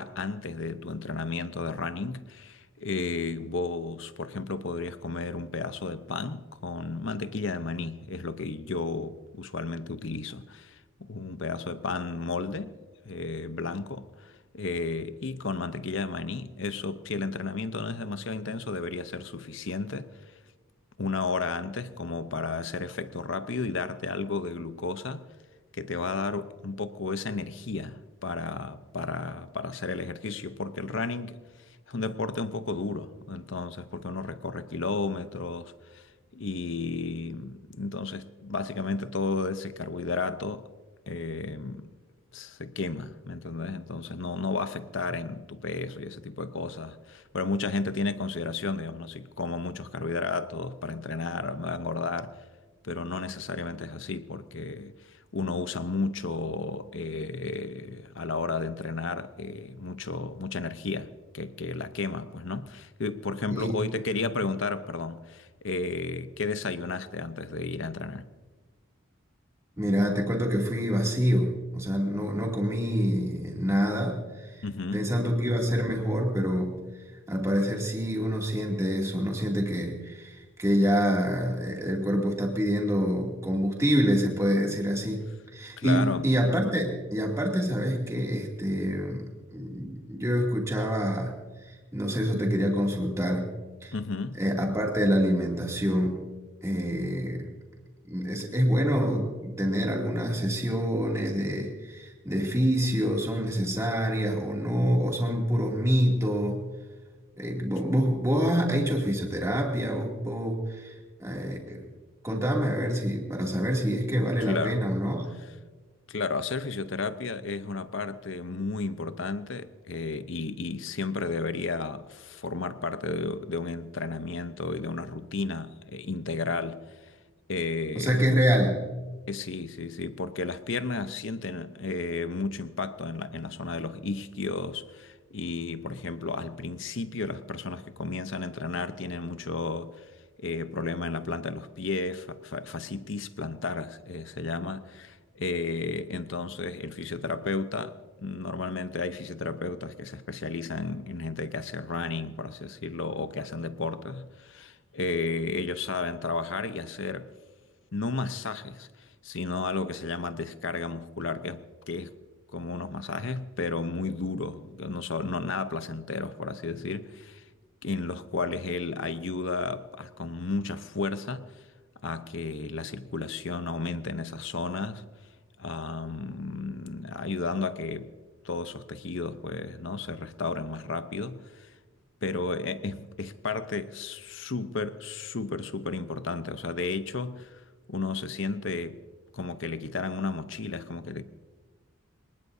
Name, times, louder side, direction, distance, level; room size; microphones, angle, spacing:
voice 1, 0.0-12.7 13.0-20.3 21.0-25.3 25.7-31.4 31.7-36.1 36.3-40.7 41.1-41.9 42.3-52.4 52.8-68.2 74.6-75.1 85.8-86.3 93.9-94.4 114.5-114.8 116.1-127.1 127.5-128.4 129.3-140.1 140.4-157.3 157.9-162.1 162.5-167.4 167.8-171.5 172.0-175.0 175.6-178.1 178.4-181.7 182.2-187.6 187.9-189.0 189.3-191.2, left 4 dB, 65° left, 0.7 m, -33 dB
voice 2, 69.8-74.6 74.9-76.8 77.3-85.2 85.5-91.3 91.6-93.5 93.8-93.9 94.4-96.2 96.6-97.5 98.1-106.6 107.4-111.8 112.2-115.3 128.0-128.9, equal, 15° right, 2.5 m, -26 dB
25.0 x 19.5 x 2.7 m
head